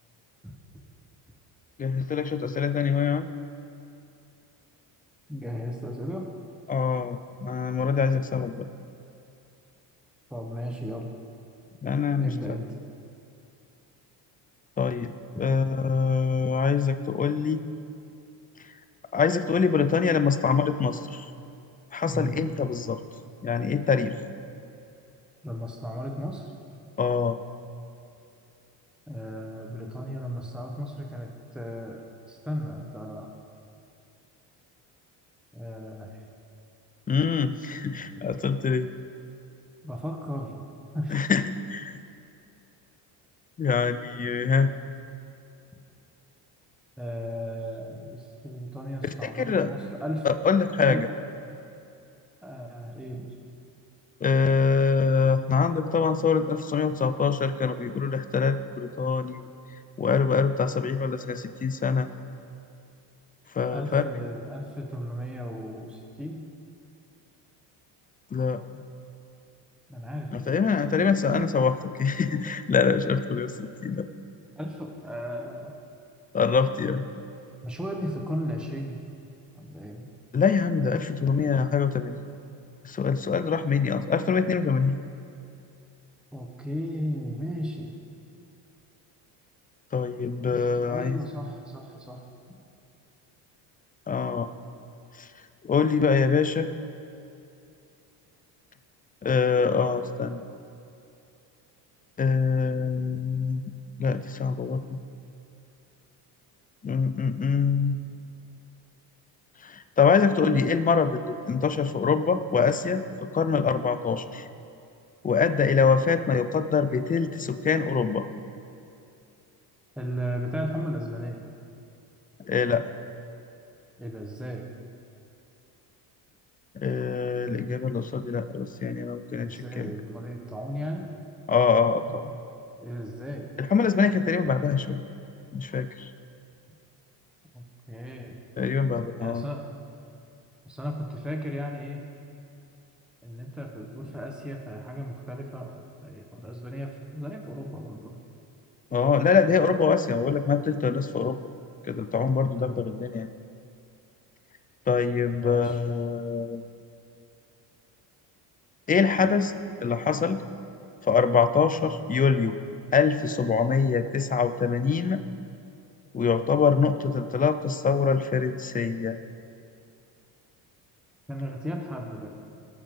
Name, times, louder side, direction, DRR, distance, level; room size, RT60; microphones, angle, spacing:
voice 1, 1.8-3.3 6.7-8.7 11.8-12.3 14.8-17.6 19.1-21.3 21.9-23.0 23.4-24.2 27.0-27.4 37.1-38.9 41.1-42.0 43.6-44.7 49.2-49.7 50.2-51.1 54.2-59.5 60.0-62.1 63.5-64.0 68.3-68.6 70.3-74.1 76.3-77.0 80.3-82.2 82.8-85.0 89.9-91.2 94.1-94.5 95.2-95.3 95.6-96.7 99.2-100.5 102.2-103.6 104.0-105.0 106.8-108.0 109.6-113.0 113.3-114.5 115.2-118.3 122.4-122.8 126.7-129.9 131.5-132.2 133.6-135.0 135.5-136.1 138.6-139.4 148.9-151.4 151.9-153.3 154.9-156.6 158.9-159.5 159.8-160.4 161.0-162.6 162.9-165.2 166.1-169.2, left 5 dB, 20° left, 11 dB, 0.4 m, -24 dB
voice 2, 5.3-6.3 10.3-11.1 12.2-12.7 22.0-22.3 25.4-26.5 29.1-32.0 32.3-33.3 35.5-36.1 39.8-40.6 40.9-41.3 47.0-50.3 50.9-51.0 52.4-53.3 63.7-66.5 69.9-70.8 74.6-75.7 77.6-79.0 79.5-80.1 86.3-87.9 90.5-92.2 120.0-121.4 124.0-124.7 129.4-131.1 132.1-132.2 132.8-133.5 137.5-138.3 139.2-139.6 140.6-142.0 143.2-148.2 152.5-152.8 155.4-155.8 171.3-172.3, equal, ahead, 1 dB, 1.1 m, -35 dB
19.0 x 6.8 x 3.8 m, 2.6 s
supercardioid pair, 95°, 46 cm